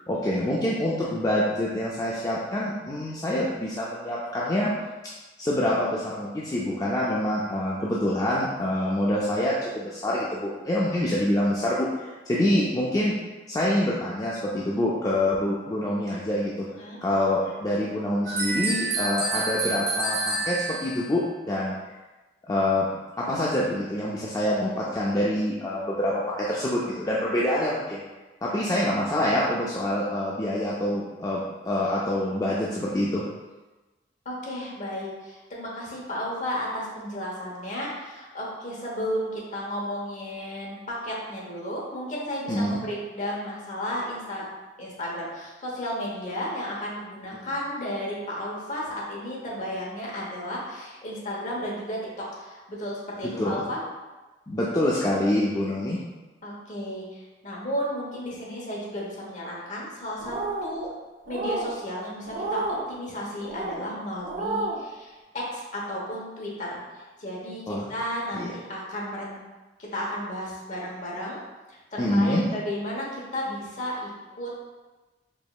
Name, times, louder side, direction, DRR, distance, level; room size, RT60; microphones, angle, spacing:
voice 1, 0.0-4.7 5.0-5.1 5.4-13.2 13.5-16.7 17.0-21.7 22.5-22.9 23.2-28.0 28.4-33.2 42.5-42.8 47.3-47.4 53.4-53.6 54.5-56.0 67.7-67.8 68.3-68.5 72.0-72.4, left 1 dB, 20° left, -6 dB, 0.4 m, -26 dB
sound 1, 18.3-21.1, right 2 dB, 75° right, 1.0 m, -28 dB
voice 2, 34.2-44.4 44.8-53.8 56.4-60.9 61.3-69.4 69.8-71.4 71.7-74.1 74.4-74.5, equal, 45° left, -4 dB, 1.0 m, -33 dB
sound 2, 60.2-60.8 61.3-61.7 62.3-62.8 63.4-63.8 64.2-64.8, right 2 dB, 50° right, 0.5 m, -30 dB
4.6 x 3.1 x 2.3 m, 1.2 s
head